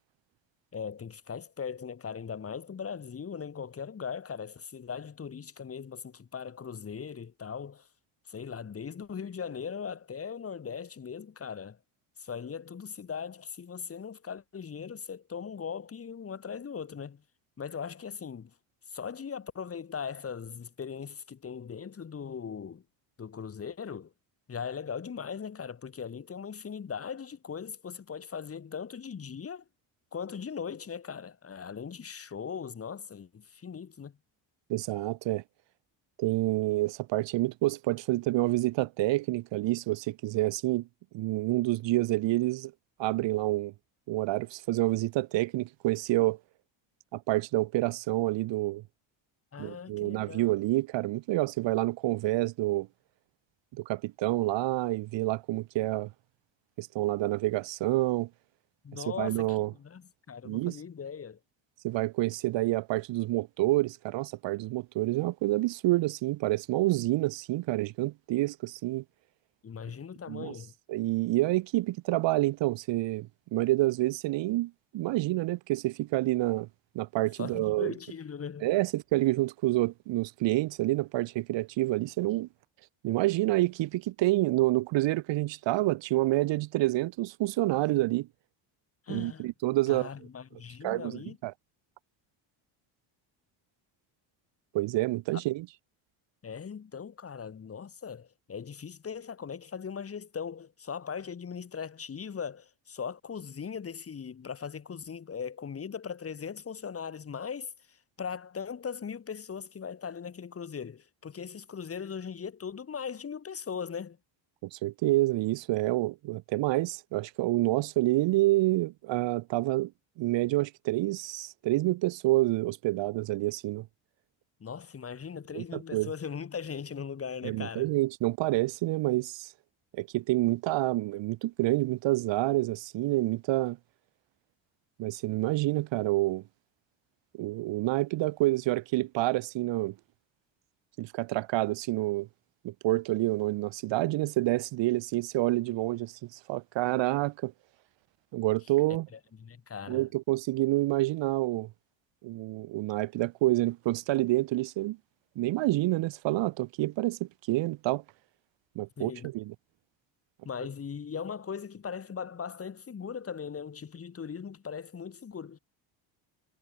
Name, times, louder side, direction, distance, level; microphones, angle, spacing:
voice 1, 0.7-7.9 8.3-11.8 12.2-17.2 17.6-18.5 18.9-22.8 23.2-24.1 24.5-29.6 30.1-34.1 49.5-50.5 58.8-61.4 69.6-70.7 77.4-78.7 89.1-89.5 89.9-91.4 96.4-114.2 124.6-127.9 149.4-150.1 159.0-159.3 160.4-165.6, left 6 dB, 30° left, 4.4 m, -39 dB
voice 2, 34.7-35.4 36.2-40.9 41.1-42.7 43.0-43.7 44.1-46.4 47.1-48.8 49.6-52.9 53.7-56.1 56.8-58.3 59.2-59.7 60.4-60.8 61.8-69.0 70.3-70.5 70.9-76.7 76.9-77.9 78.6-82.5 83.0-88.3 89.1-90.1 90.8-91.5 94.7-95.7 114.6-119.9 120.2-123.9 125.5-126.1 127.4-129.5 129.9-133.8 135.0-136.4 137.4-139.9 141.0-142.3 142.6-147.5 148.3-149.1 149.9-151.7 152.2-155.0 155.4-158.0 158.7-159.5, right 18 dB, 65° right, 1.2 m, -28 dB
cardioid pair, 150°, 48 cm